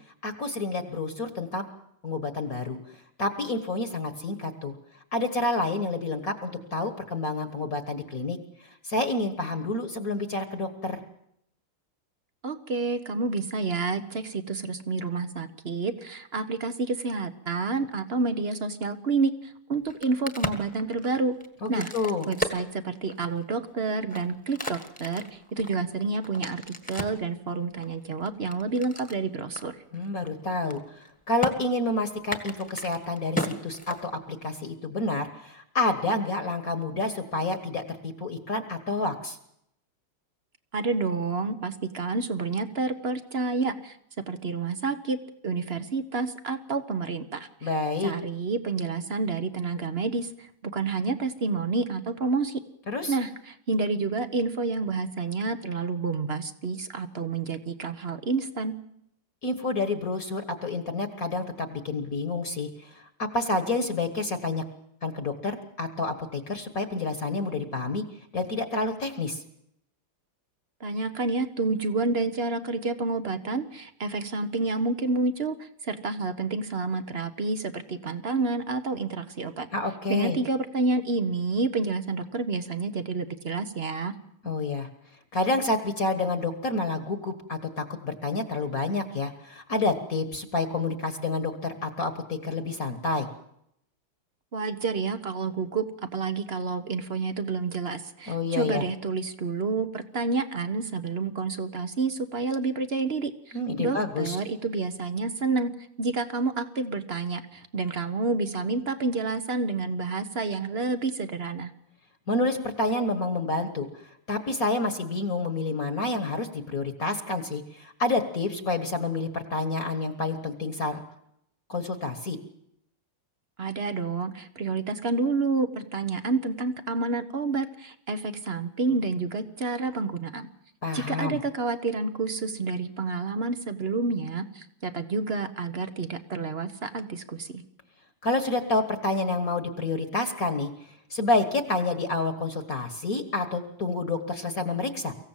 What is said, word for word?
Aku sering lihat brosur tentang pengobatan baru, tapi infonya sangat singkat tuh. Ada cara lain yang lebih lengkap untuk tahu perkembangan pengobatan di klinik? Saya ingin paham dulu sebelum bicara ke dokter. Oke, kamu bisa ya cek situs resmi rumah sakit, aplikasi kesehatan, atau media sosial klinik untuk info pengobatan terbaru. Oh Nah, gitu. website seperti Alo Dokter dan Klik Dokter itu juga seringnya punya artikel dan forum tanya jawab yang lebih lengkap dari brosur. Hmm, baru tahu. Kalau ingin memastikan info kesehatan dari situs atau aplikasi itu benar, ada nggak langkah mudah supaya tidak tertipu iklan atau hoax? Ada dong, pastikan sumbernya terpercaya seperti rumah sakit, universitas, atau pemerintah. Baik, Cari penjelasan dari tenaga medis, bukan hanya testimoni atau promosi. terus? Nah, hindari juga info yang bahasanya terlalu bombastis atau menjanjikan hal instan. Info dari brosur atau internet kadang tetap bikin bingung sih. Apa saja yang sebaiknya saya tanyakan ke dokter atau apoteker supaya penjelasannya mudah dipahami dan tidak terlalu teknis? Tanyakan ya tujuan dan cara kerja pengobatan, efek samping yang mungkin muncul, serta hal penting selama terapi seperti pantangan atau interaksi obat. Ah oke. Dengan tiga pertanyaan ini, penjelasan dokter biasanya jadi lebih jelas ya. Oh ya. Kadang saat bicara dengan dokter malah gugup atau takut bertanya terlalu banyak ya. Ada tips supaya komunikasi dengan dokter atau apoteker lebih santai? Wajar ya kalau gugup, apalagi kalau infonya itu belum jelas. Oh iya Coba ya. deh tulis dulu pertanyaan sebelum konsultasi supaya lebih percaya diri. Hmm, ide bagus. Dokter itu biasanya senang jika kamu aktif bertanya dan kamu bisa minta penjelasan dengan bahasa yang lebih sederhana. Menulis pertanyaan memang membantu, tapi saya masih bingung memilih mana yang harus diprioritaskan sih. Ada tips supaya bisa memilih pertanyaan yang paling penting saat konsultasi? Ada dong, prioritaskan dulu pertanyaan tentang keamanan obat, efek samping, dan juga cara penggunaan. Jika ada Paham. kekhawatiran khusus dari pengalaman sebelumnya, catat juga agar tidak terlewat saat diskusi. Kalau sudah tahu pertanyaan yang mau diprioritaskan nih, sebaiknya tanya di awal konsultasi atau tunggu dokter selesai memeriksa?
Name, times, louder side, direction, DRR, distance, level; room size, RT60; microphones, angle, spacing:
voice 1, 0.2-1.6 2.0-2.8 3.2-4.7 5.1-8.4 8.8-11.0 21.6-22.3 29.9-30.8 31.3-39.4 47.6-48.1 52.9-53.2 59.4-64.6 65.0-68.0 68.3-69.4 79.7-80.4 84.4-84.9 85.3-93.3 98.3-98.8 103.5-104.4 112.3-113.9 114.3-121.0 121.7-122.4 130.8-131.4 138.2-140.7 141.1-145.1, left 2 dB, 45° left, 9 dB, 1.6 m, -29 dB
voice 2, 12.4-21.3 21.7-21.9 22.3-29.7 40.7-44.0 44.3-45.2 45.4-47.7 48.0-52.6 53.1-58.7 70.8-79.7 80.1-84.1 94.5-105.7 106.0-111.7 123.6-130.5 130.9-137.6, right 3 dB, 45° right, 11 dB, 0.8 m, -29 dB
Crack, 19.8-23.4 23.9-27.3 27.8-29.2 29.6-29.7 29.9-30.3 30.5-31.1 31.4-31.5 32.2-34.4, equal, 5° left, 1.3 m, -35 dB
24.0 x 15.5 x 7.3 m, 0.74 s
omnidirectional pair, 2.4 m